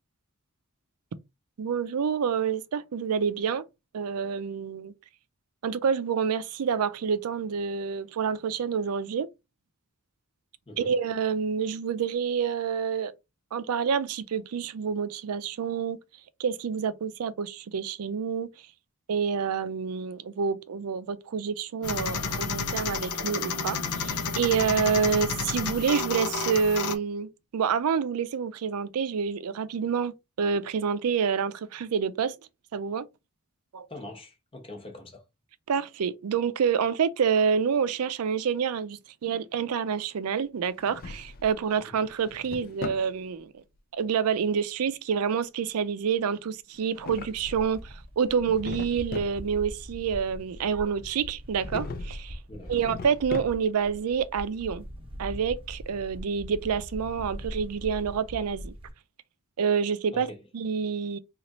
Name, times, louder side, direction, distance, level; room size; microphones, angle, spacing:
voice 1, 1.6-3.6 3.9-4.9 5.6-9.3 10.8-13.1 13.5-16.0 16.4-18.5 19.1-32.4 32.7-33.1 33.7-33.9 35.7-43.6 43.9-52.4 52.7-54.8 55.2-58.7 59.6-60.3 60.5-61.2, right 6 dB, 85° right, 0.4 m, -28 dB
sound 1, 21.8-27.0, left 4 dB, 90° left, 0.6 m, -30 dB
voice 2, 33.9-35.2 52.5-52.8 60.1-60.4, left 2 dB, 25° left, 0.8 m, -43 dB
Drawer open or close, 40.6-41.6 42.1-43.1 46.7-47.9 48.3-49.4 51.6-52.3 52.6-53.9, left 4 dB, 40° left, 0.4 m, -39 dB
sound 2, 47.3-58.9, equal, 25° right, 0.8 m, -42 dB
3.0 x 2.4 x 4.0 m
head